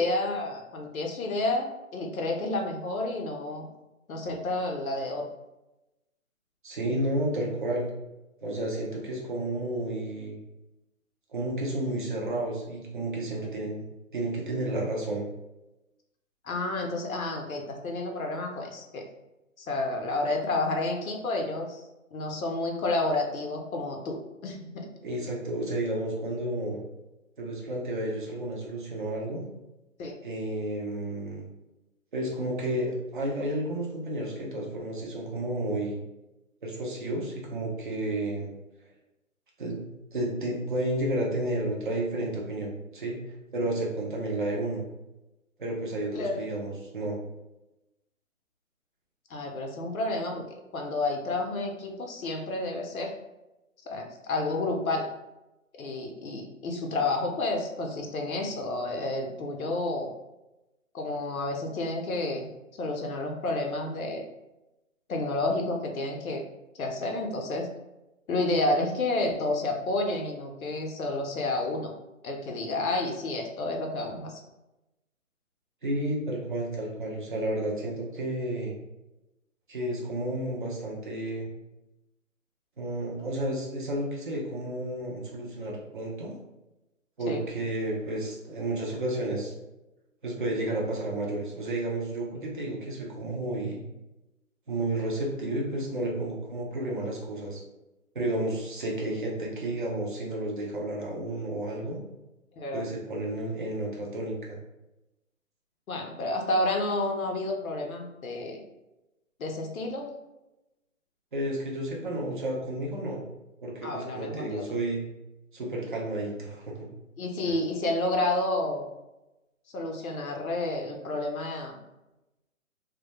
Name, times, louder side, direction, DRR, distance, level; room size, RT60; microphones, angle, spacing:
voice 1, 0.0-3.7 4.1-5.3 16.4-19.0 19.6-24.9 30.0-30.1 46.1-46.4 49.3-50.4 50.7-53.1 53.9-55.1 55.8-60.1 60.9-64.2 65.1-66.4 66.7-67.7 68.3-71.9 72.2-74.4 87.3-87.4 102.6-102.9 105.9-108.6 109.4-110.1 113.8-114.7 117.2-118.9 119.7-121.8, left 2 dB, 80° left, 2 dB, 0.6 m, -30 dB
voice 2, 6.6-7.9 8.4-10.4 11.3-13.9 14.1-15.3 25.0-26.8 27.4-29.4 30.2-31.5 32.1-36.0 36.6-38.5 39.6-39.8 40.1-43.2 43.5-44.8 45.6-47.2 75.8-78.7 79.7-81.5 82.8-86.3 87.2-89.5 90.2-93.8 94.7-97.6 98.1-102.0 102.7-104.6 111.3-113.2 113.6-115.0 115.5-116.9, right 1 dB, 40° right, -2 dB, 0.5 m, -31 dB
2.2 x 2.0 x 2.8 m, 0.98 s
hypercardioid pair, 150°, 41 cm